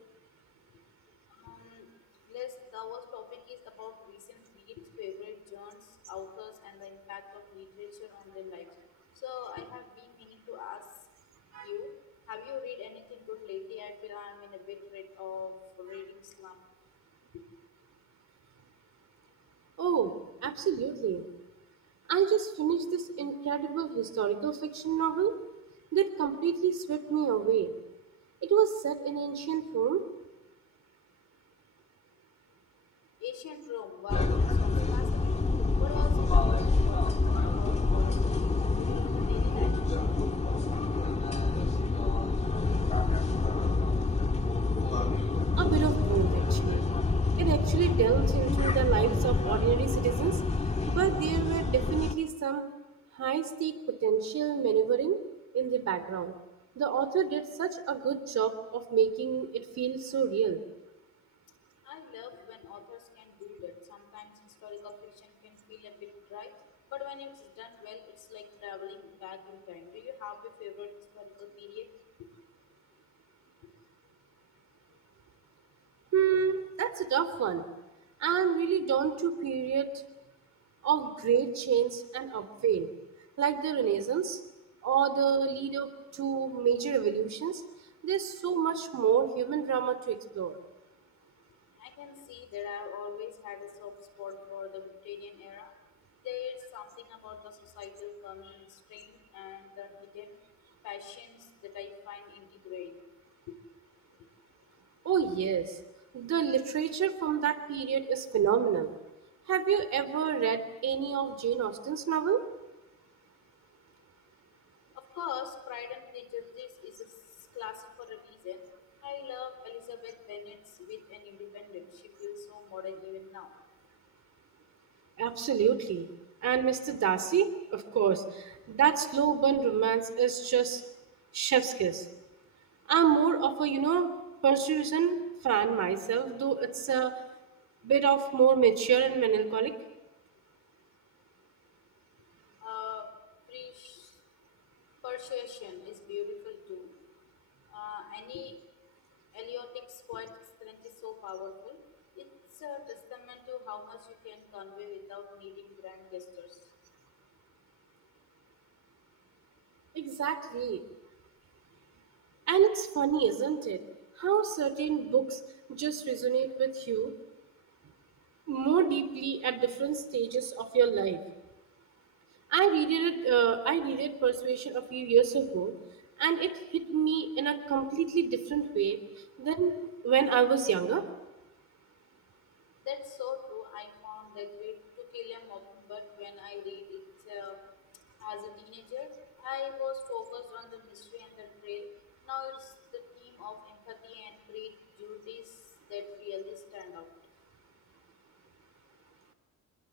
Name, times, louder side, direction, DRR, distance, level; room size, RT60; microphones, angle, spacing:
voice 1, 1.3-1.9 2.2-8.7 9.2-10.8 11.6-11.9 12.3-16.6 17.3-17.4 33.2-35.5 35.8-39.8 61.8-66.5 66.9-71.8 72.2-72.3 91.8-95.7 96.2-100.4 100.8-103.0 103.5-103.6 115.1-117.1 117.5-118.6 119.0-123.5 142.6-143.1 143.5-144.1 145.0-146.9 147.7-148.6 149.3-150.3 150.6-151.8 152.2-152.3 152.6-156.6 182.8-187.6 188.2-189.1 189.4-191.9 192.2-195.6 195.9-197.1, left 9 dB, 90° left, 11 dB, 4.1 m, -42 dB
voice 2, 19.8-20.1 20.4-21.2 22.1-25.3 25.9-27.7 28.5-30.0 45.6-46.8 47.4-50.4 50.9-52.7 53.2-55.2 55.5-56.3 56.8-59.5 59.8-60.6 76.1-77.6 78.2-79.9 80.8-82.9 83.4-84.4 84.8-87.6 88.0-90.6 105.0-105.7 106.1-108.9 109.5-112.4 125.2-126.1 126.4-130.8 131.3-132.0 132.9-134.1 134.4-135.2 135.4-137.1 137.8-139.7 159.9-160.8 162.5-163.8 164.2-165.4 165.7-167.1 168.5-171.2 172.5-175.7 176.2-179.0 179.4-181.0, right 8 dB, 60° right, 11 dB, 3.4 m, -28 dB
sound 1, 34.1-52.1, left 3 dB, 20° left, 1.9 m, -27 dB
28.5 x 21.0 x 8.1 m, 0.99 s
cardioid pair, 90°, 30 cm